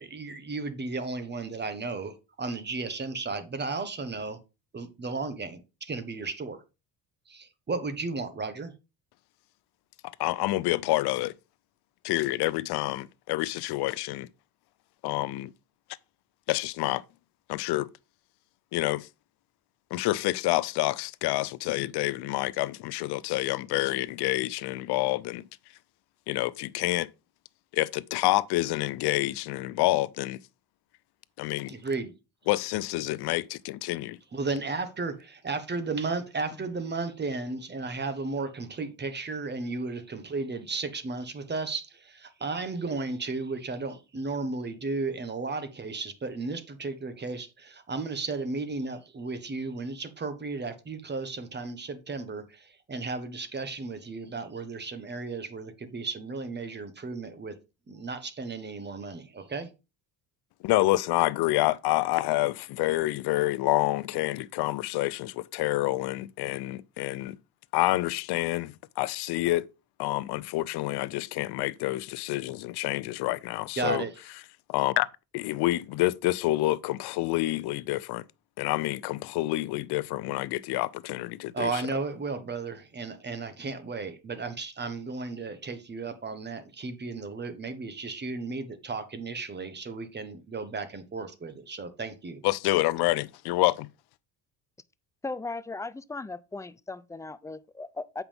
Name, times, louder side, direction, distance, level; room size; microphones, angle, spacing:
voice 1, 0.0-4.4 4.7-6.6 7.3-8.7 31.7-32.1 34.3-35.1 35.4-57.5 57.9-59.7 73.8-74.1 81.5-92.4, right 3 dB, 25° right, 1.2 m, -34 dB
voice 2, 10.2-11.3 12.0-14.3 15.0-15.5 16.5-17.0 17.5-17.9 18.7-19.1 19.9-25.4 26.3-27.1 27.7-30.4 31.4-31.7 32.5-34.2 60.6-67.4 67.7-69.7 70.0-74.1 74.7-75.1 75.3-78.2 78.6-81.8 92.4-93.9, left 18 dB, 75° left, 0.6 m, -28 dB
voice 3, 95.2-98.2, left 3 dB, 10° left, 0.3 m, -37 dB
8.0 x 5.6 x 3.4 m
cardioid pair, 105°, 40 cm